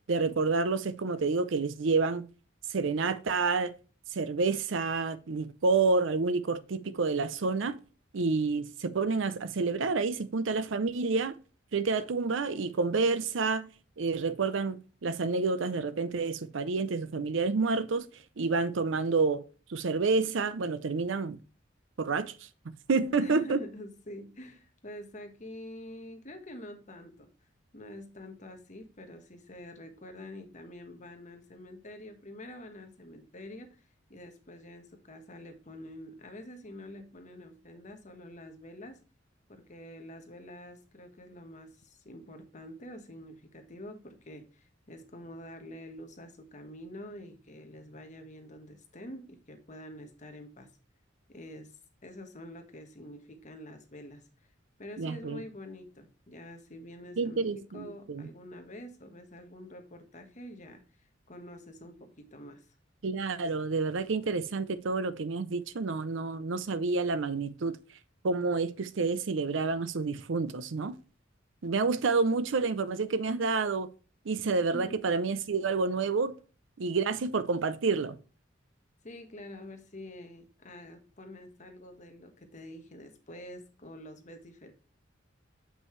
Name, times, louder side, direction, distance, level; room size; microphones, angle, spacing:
voice 1, 0.1-2.3 2.7-3.7 4.1-7.8 8.1-11.3 11.7-13.7 14.0-18.1 18.4-21.4 22.0-22.3 22.9-23.6 55.0-55.4 57.2-58.3 63.0-67.7 68.2-71.0 71.6-73.9 74.3-76.3 76.8-78.2, right 4 dB, 75° right, 0.6 m, -29 dB
voice 2, 23.1-27.3 27.7-39.0 39.5-50.7 51.3-51.7 52.0-54.2 54.8-60.8 61.3-62.6 74.7-75.0 79.0-84.7, left 1 dB, 40° left, 1.3 m, -47 dB
7.6 x 5.5 x 3.2 m
head